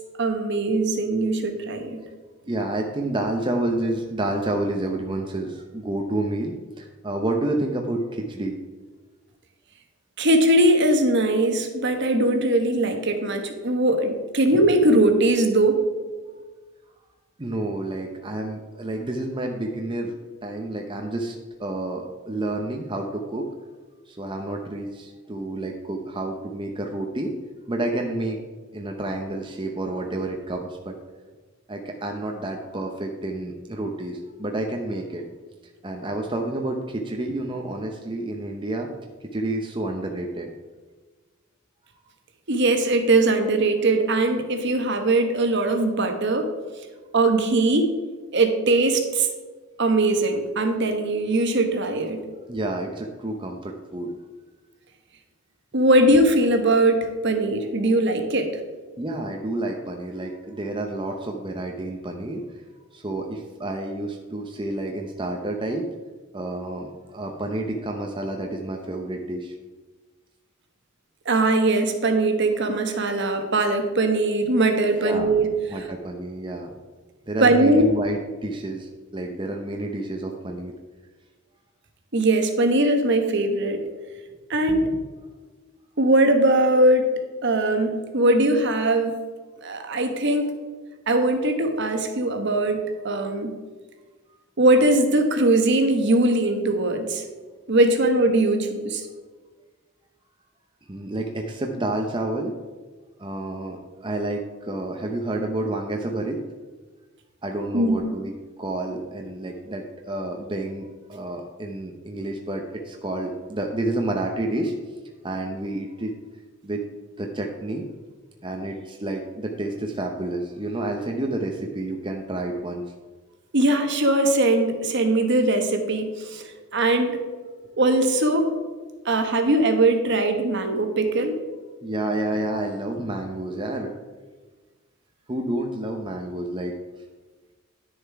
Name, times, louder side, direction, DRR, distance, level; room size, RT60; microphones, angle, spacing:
voice 1, 0.2-2.0 10.2-15.8 42.5-46.5 47.1-47.9 48.3-49.3 49.8-52.2 55.7-58.5 71.2-75.5 77.4-77.9 82.1-83.8 84.5-84.8 86.0-87.1 87.4-89.2 89.6-90.5 91.1-93.5 94.6-97.2 97.7-99.1 107.7-108.0 123.5-126.4 126.7-127.2 127.8-128.5 129.0-131.4, right 2 dB, 55° right, 6 dB, 1.2 m, -20 dB
voice 2, 2.5-8.5 17.4-20.1 20.4-23.5 24.1-27.3 27.7-28.4 28.7-30.9 31.7-35.2 35.8-38.9 39.2-40.5 52.5-54.1 59.0-62.4 62.9-65.9 66.3-69.6 75.0-75.3 75.7-76.7 77.3-80.7 84.7-84.9 100.9-102.5 103.2-106.4 107.4-108.3 108.6-114.7 115.2-116.1 116.6-116.8 117.2-117.9 118.4-122.8 131.8-133.9 135.3-136.8, right 2 dB, 25° right, 2 dB, 0.7 m, -29 dB
11.0 x 6.7 x 4.7 m, 1.4 s
head